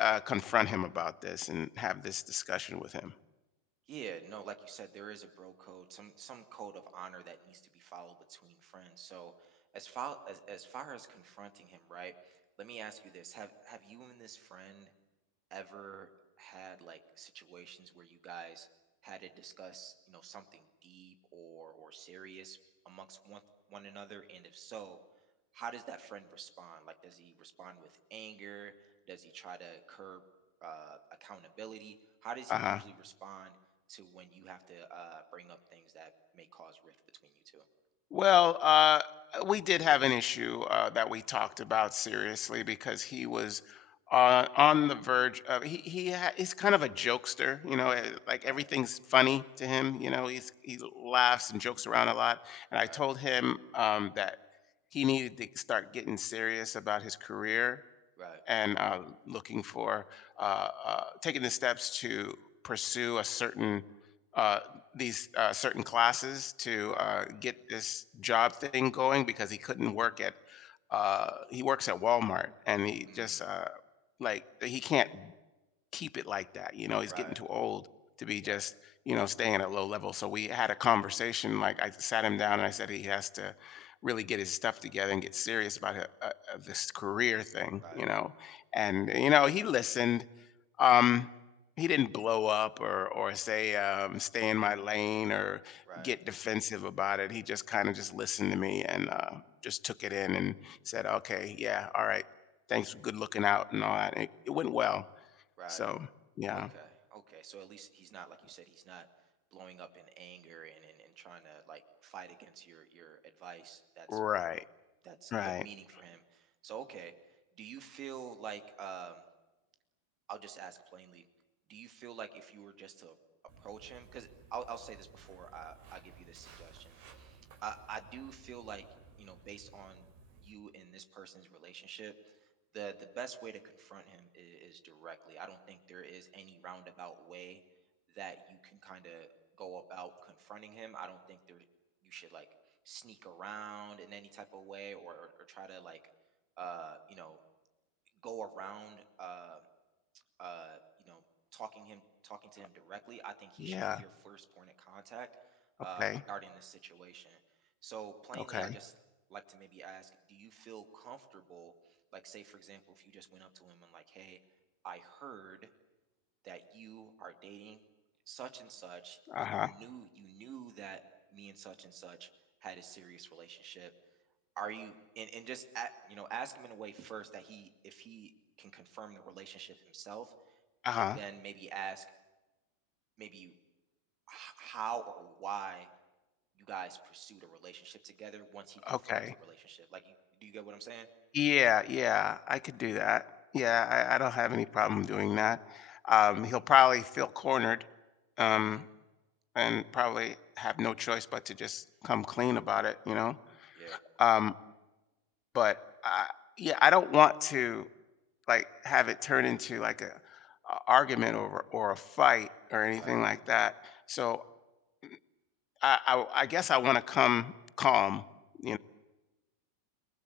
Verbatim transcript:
uh, confront him about this and have this discussion with him. Yeah, no, like you said, there is a bro code, some some code of honor that needs to be followed between friends. So as far as as far as confronting him, right? Let me ask you this. Have have you and this friend ever had like situations where you guys had to discuss, you know, something deep or or serious amongst one one another? And if so, how does that friend respond? Like, does he respond with anger? Does he try to curb uh, accountability? How does he Uh-huh. usually respond to when you have to uh, bring up things that may cause rift between you two? Well, uh, we did have an issue uh, that we talked about seriously because he was uh, on the verge of he he ha- he's kind of a jokester, you know, eh, like everything's funny to him, you know, he's he laughs and jokes around a lot. And I Right, told him um, that he needed to start getting serious about his career right, and uh, looking for uh, uh, taking the steps to pursue a certain uh, these uh, certain classes to uh, get this job thing going because he couldn't work at uh, he works at Walmart and he just mm, uh, like he can't keep it like that. You know, he's getting right, too old to be yeah, just, you know, staying at a low level. So we had a conversation. Like I sat him down and I said he has to really get his stuff together and get serious about it, uh, uh, this career thing, you right, know. And you know, he listened. Um, he didn't blow up or or say um, stay in my lane or right, get defensive about it. He just kind of just listened to me and uh, just took it in and said, "Okay, yeah, all right, thanks, good looking out and all that." It, it went well. right. So, yeah. Okay. Okay. So at least he's not, like you said, he's not blowing up in anger and, and, and trying to like fight against your your advice. That's more Right. that's good Right. meaning for him. So okay. Do you feel like um I'll just ask plainly, do you feel like if you were just to approach him, because I'll I'll say this before I, I give you this suggestion. I, I do feel like, you know, based on you and this person's relationship, the the best way to confront him is, is directly. I don't think there is any roundabout way that you can kind of go about confronting him. I don't think there you should like sneak around in any type of way, or or, or try to like uh you know go around uh uh you know talking him talking to him directly. I think he should be Yeah. your first point of contact uh Okay. regarding this situation. So plainly, I Okay. just like to maybe ask, do you feel comfortable, like say for example, if you just went up to him and like, hey, I heard that you are dating such and such, you Uh-huh. knew you knew that me and such and such had a serious relationship. Are you and, and just a you know ask him in a way first that he, if he can confirm the relationship himself, and Uh-huh. then maybe ask maybe h- how or why you guys pursued a relationship together once he confirms the Okay. relationship. Like, you do you get what I'm saying? Yeah, yeah, I could do that. Yeah, I, I don't have any problem doing that. Um, he'll probably feel cornered, um, Hmm. and probably have no choice but to just come clean about it, you know? Yeah. Um, but I, yeah, I don't want to like have it turn into like a, a argument or or a fight or anything Right. like that. So I I, I guess I want to come calm, you know,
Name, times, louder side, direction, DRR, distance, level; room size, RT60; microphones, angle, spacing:
voice 1, 0.0-3.1 32.5-32.8 38.1-54.4 54.9-57.8 58.5-62.4 62.6-63.8 64.3-64.7 64.9-73.8 74.2-75.3 75.9-77.1 77.5-77.8 78.2-78.7 79.1-90.2 90.8-91.3 91.8-102.2 102.7-105.0 105.7-106.1 106.4-106.7 114.1-114.6 115.3-115.6 153.6-154.0 156.0-156.2 158.3-158.7 169.3-169.7 180.8-181.2 188.9-189.3 191.3-193.2 193.5-197.8 198.4-198.9 199.5-203.4 203.6-204.5 205.5-207.9 208.5-210.4 210.6-214.4 215.0-215.2 215.8-217.5 217.8-218.2 218.6-218.8, left 11 dB, 30° left, 21 dB, 0.9 m, -31 dB
voice 2, 3.9-14.9 15.5-16.1 16.4-18.7 19.0-22.6 22.8-23.4 23.7-25.0 25.5-30.2 30.6-32.0 32.2-33.6 33.9-37.0 37.2-37.7 48.4-48.7 52.8-53.0 58.2-58.4 66.9-67.1 73.1-73.6 77.1-77.4 78.4-78.6 87.8-88.1 95.9-96.2 105.6-105.9 106.5-109.1 109.5-114.6 115.0-117.1 117.5-119.2 120.3-121.2 121.7-123.1 123.6-128.8 129.2-130.1 130.4-137.6 138.1-139.3 139.6-141.6 142.0-146.0 146.6-147.4 148.2-149.7 150.4-151.2 151.5-157.4 157.8-158.9 159.3-164.4 164.8-165.7 166.4-167.8 168.3-169.2 169.5-171.0 171.3-172.3 172.6-173.9 174.6-178.3 178.6-180.6 181.0-182.1 183.2-183.5 184.3-185.9 186.6-191.1 196.2-196.4 198.5-198.8 203.8-204.0 213.0-213.2, right 8 dB, 35° right, 11 dB, 2.3 m, -48 dB
Walk footsteps, 123.5-130.5, right 5 dB, 50° right, 4.4 m, -57 dB
29.5 x 20.5 x 8.6 m, 1.1 s
figure-of-eight pair, 90°, 0 cm